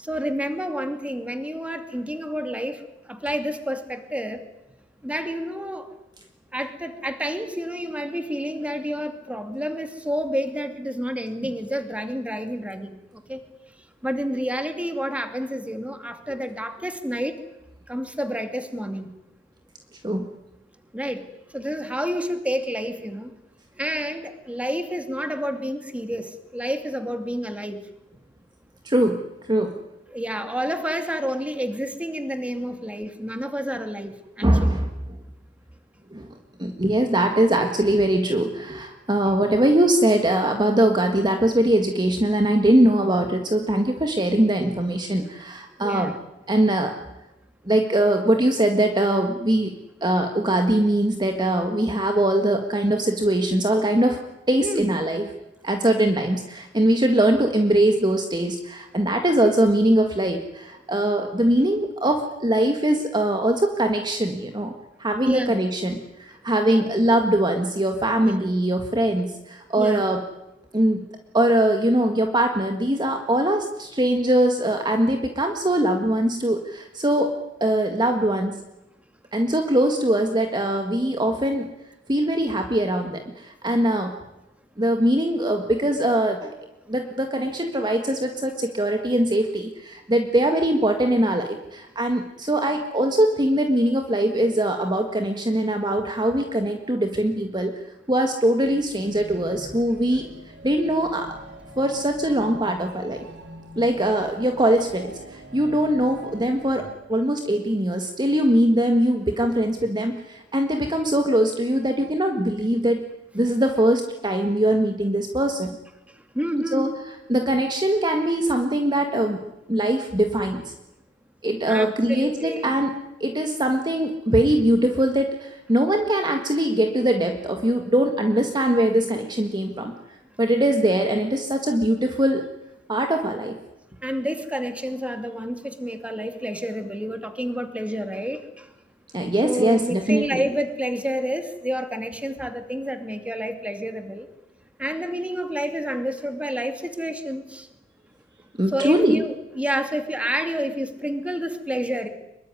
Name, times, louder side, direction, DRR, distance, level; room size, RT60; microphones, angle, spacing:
voice 1, 0.0-4.4 5.0-5.9 6.5-13.4 14.0-17.4 17.9-19.1 20.9-21.2 21.5-23.3 23.8-27.8 30.1-34.8 45.8-46.2 54.6-54.9 65.3-65.5 66.7-66.9 68.2-68.5 69.8-70.0 83.9-84.0 116.3-117.0 121.7-122.7 134.0-138.7 139.4-144.3 144.8-147.7 148.7-152.1, equal, 5° right, 7 dB, 2.5 m, -29 dB
voice 2, 28.8-29.7 34.4-34.9 36.1-36.3 36.6-46.1 46.5-46.9 47.7-54.2 54.5-55.3 55.6-64.7 65.0-70.2 70.7-71.0 71.3-77.3 77.6-78.6 79.3-81.7 82.1-84.1 84.8-86.5 86.9-97.7 98.1-100.3 100.6-101.4 101.8-103.2 103.8-113.0 113.3-115.8 116.7-116.9 117.3-120.7 121.4-122.9 123.2-129.9 130.4-132.4 132.9-133.6 139.1-140.4 148.6-149.2, right 1 dB, 25° right, 5 dB, 1.8 m, -22 dB
sound 1, 98.6-106.9, right 1 dB, 70° right, 4.4 m, -43 dB
25.5 x 22.5 x 9.7 m, 0.96 s
head